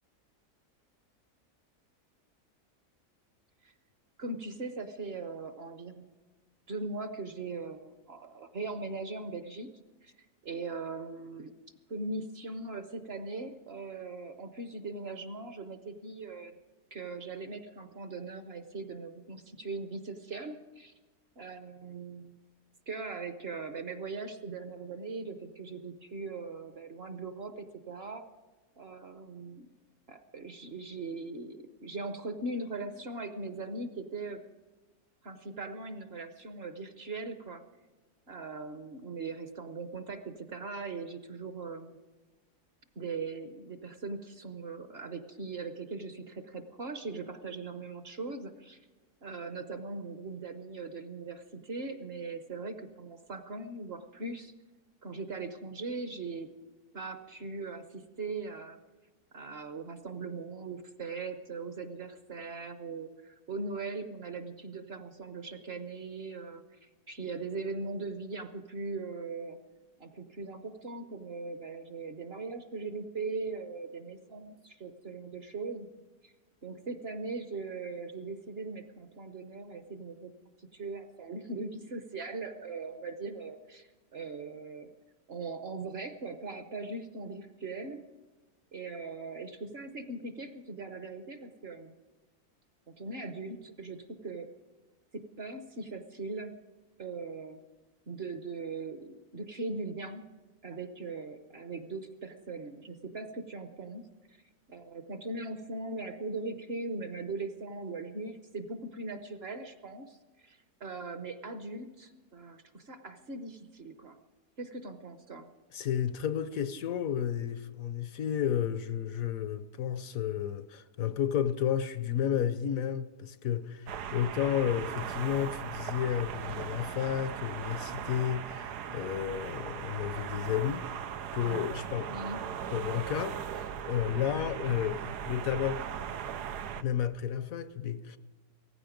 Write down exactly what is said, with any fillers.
Comme tu sais, ça fait euh, environ deux mois que j'ai euh, réemménagé en Belgique. Et euh, comme mission euh, cette année, euh, en plus du déménagement, je m'étais dit euh, que j'allais mettre un point d'honneur à essayer de me constituer une vie sociale. Euh, Parce que avec euh, ben, mes voyages ces dernières années, le fait que j'ai vécu euh, ben, loin de l'Europe, et cetera, euh, j'ai j'ai entretenu une relation avec mes amis qui était euh, principalement une relation euh, virtuelle, quoi. Euh, on est resté en bon contact, et cetera. Et j'ai toujours euh, des, des personnes qui sont euh, avec qui, avec lesquelles je suis très très proche et que je partage énormément de choses, euh, notamment mon groupe d'amis euh, de l'université. Mais c'est vrai que pendant cinq ans, voire plus, quand j'étais à l'étranger, j'ai pas pu assister à, à- aux rassemblements, aux fêtes, aux anniversaires, au, au Noël qu'on a l'habitude de faire ensemble chaque année. euh, puis il y a des événements de vie un peu plus, euh, un peu plus importants, comme euh, ben, j'ai des mariages que j'ai loupés, euh, des naissances, ce ce genre de choses. Donc cette année, je- j'ai décidé de mettre un point d'honneur à essayer de me reconstituer un certain de vie sociale, euh, on va dire euh, euh, en, en vrai, quoi, pas, pas juste en virtuel. Et, euh, et je trouve ça assez compliqué pour te dire la vérité parce que quand on est adulte, je trouve que c'est pas si facile euh, de, de, de créer du lien avec, euh, avec d'autres personnes. Je sais pas ce que tu en penses. Euh, quand on est enfant, dans la cour de récré ou même adolescent ou adulte, c'est beaucoup plus naturel, je pense. Euh, mais adulte, euh, je trouve ça assez difficile, quoi. Qu'est-ce que t'en penses, toi? C'est une très bonne question. Euh, En effet, euh, je, je pense euh, un peu comme toi, je suis du même avis même, parce que autant, euh, effectivement, tu disais euh, à la fac, à l'université, euh, on avait des amis, que je parle pour mon cas, euh, là, euh, notamment même après la fac, mais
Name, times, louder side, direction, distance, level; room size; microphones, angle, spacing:
voice 1, 4.2-6.1 6.7-9.7 10.0-10.1 10.4-11.5 11.9-16.5 16.9-20.9 21.4-22.4 22.9-28.2 28.8-29.7 30.1-34.4 35.2-37.6 38.3-42.0 43.0-48.8 49.2-54.5 55.0-56.5 56.9-58.8 59.3-69.6 70.0-75.9 76.2-76.3 76.6-84.9 85.3-88.0 88.7-91.9 92.9-94.5 95.1-96.5 97.0-97.6 98.1-100.3 100.6-104.1 104.7-110.2 110.4-114.2 114.6-115.5 132.1-132.5, right 3 dB, 50° right, 1.0 m, -40 dB
voice 2, 115.7-130.8 131.3-132.1 132.7-135.0 135.3-135.9 136.8-138.2, left 9 dB, 65° left, 1.0 m, -32 dB
sound 1, 123.9-136.8, right 8 dB, 90° right, 1.3 m, -38 dB
17.5 x 15.0 x 5.1 m
omnidirectional pair, 1.6 m